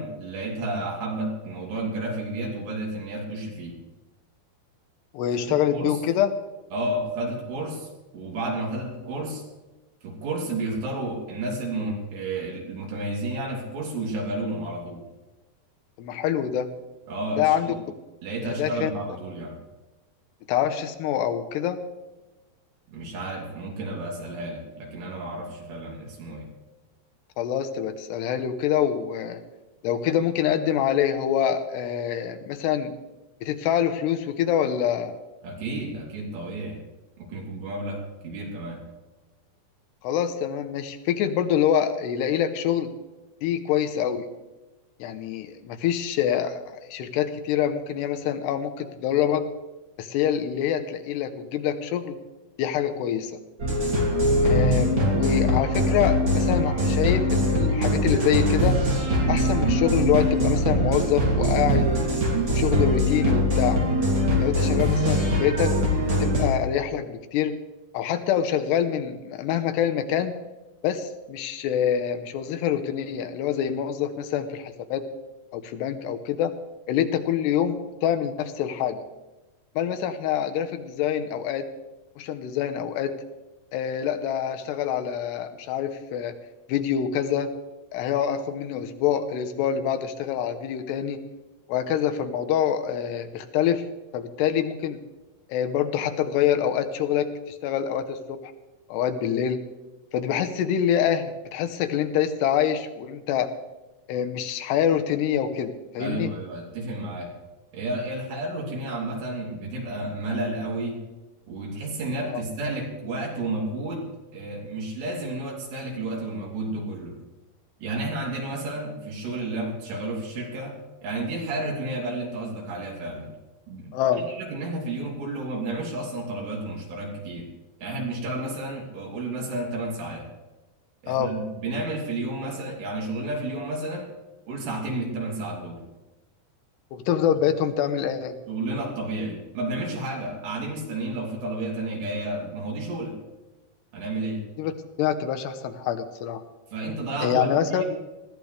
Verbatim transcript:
لقيتها حبت موضوع الجرافيك ديت وبدأت إن هي تخش فيه. خدت واشتغلت بيه كورس. وكده. اه خدت كورس، وبعد ما خدت الكورس، في الكورس بيختاروا الناس الم- آه، المتميزين يعني في الكورس ويشغلوهم على طول. طب ما حلو ده. اه ده اشتغل. عندكم لقيتها ده اشتغلت فين على ده؟ طول يعني. متعرفش اسمه او كده؟ مش عارف، ممكن ابقى اسالها لك، لكن انا ما اعرفش فعلا اسمه ايه. خلاص تبقى تسألها لي وكده، ولو كده ممكن اقدم عليه. هو آه، مثلا بتدفع له فلوس وكده ولا؟ اكيد اكيد طبيعي، ممكن يكون بمبلغ كبير كمان. خلاص تمام ماشي. فكرة برضو اللي هو يلاقي لك شغل دي كويس قوي. يعني مفيش آه، شركات كتيرة ممكن هي مثلا اه ممكن تدربك، بس هي اللي هي تلاقي لك وتجيب لك شغل، دي حاجة كويسة. آه، وعلى فكرة مثلا أنا شايف إن الحاجات اللي زي كده أحسن من الشغل اللي هو تبقى مثلا موظف وقاعد شغل روتيني وبتاع. لو أنت شغال مثلا من بيتك تبقى أريح لك بكتير، أو حتى لو شغال من مهما كان المكان، بس مش آه، مش وظيفة روتينية اللي هو زي موظف مثلا في الحسابات أو في بنك أو كده، اللي أنت كل يوم تعمل نفس الحاجة. بل مثلا احنا جرافيك ديزاين اوقات، موشن ديزاين اوقات، آه لا ده اشتغل على مش عارف آه فيديو كذا، هياخد منه اسبوع، الاسبوع اللي بعده اشتغل على فيديو تاني، وهكذا. فالموضوع آه بيختلف، فبالتالي ممكن آه برضو حتى تغير اوقات شغلك، تشتغل اوقات الصبح اوقات بالليل. فدي بحس دي اللي هي اه بتحسسك ان انت لسه عايش، وانت آه مش حياة روتينية وكده، ايوه فاهمني؟ ايوه اتفق معاك. هي هي الحياه الروتينيه عامه بتبقى ملل قوي، وتحس انها اه بتستهلك وقت ومجهود، آه، مش لازم ان هو تستهلك الوقت والمجهود ده كله. يعني احنا عندنا مثلا في الشغل اللي انا كنت شغاله في الشركه، يعني دي الحياه الروتينيه بقى اللي انت قصدك عليها فعلا. عايز اقول اه لك ان احنا في اليوم كله ما بنعملش اصلا طلبات ومشتريات كتير. يعني احنا بنشتغل مثلا، قول مثلا ثماني ساعات، احنا اه بنعمل في اليوم مثلا، يعني شغلنا في اليوم مثلا قول ساعتين من الثمان ساعات دول. وبتفضل بقيتهم تعمل ايه؟ شغلنا الطبيعي ما بنعملش حاجه، قاعدين مستنيين لو في طلبيه تانية جايه، ما هو دي شغل، هنعمل ايه؟ دي بت... دي ما بتبقاش احسن حاجه بصراحه. فانت ضيعت يعني وقت مثلا كتير.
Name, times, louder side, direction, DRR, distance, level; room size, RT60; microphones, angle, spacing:
voice 1, 0.0-3.8 5.4-6.0 6.7-9.4 10.0-15.0 17.1-17.8 18.2-19.6 22.9-26.5 35.4-36.8 37.2-38.8 106.0-107.4 107.7-111.0 111.5-117.2 117.8-123.3 123.7-127.5 127.8-130.3 131.0-134.1 134.5-135.8 138.5-143.2 143.9-144.4 146.7-147.8, right 2 dB, 75° right, -2 dB, 5.2 m, -31 dB
voice 2, 5.1-6.3 16.0-16.7 17.4-17.7 18.6-18.9 20.5-21.8 27.4-29.4 29.8-32.9 33.4-35.2 40.0-42.9 43.4-44.3 45.0-49.5 50.0-52.2 52.6-53.4 54.4-58.8 59.3-62.1 62.5-63.8 64.4-65.7 66.2-67.6 67.9-70.3 70.8-75.0 75.5-76.5 76.9-79.0 79.8-81.7 82.2-83.1 83.7-86.4 86.7-87.5 87.9-91.2 91.7-93.8 94.1-95.0 95.5-98.5 98.9-99.6 100.1-103.5 104.1-106.3 112.3-112.4 123.9-124.2 128.4-128.6 131.1-131.3 136.9-138.3 144.6-144.7 145.0-146.4 147.2-147.8, left 9 dB, 85° left, 8 dB, 3.0 m, -25 dB
sound 1, 53.6-66.5, equal, 30° right, 3.1 m, -22 dB
20.5 x 15.0 x 3.3 m, 1.1 s
omnidirectional pair, 4.9 m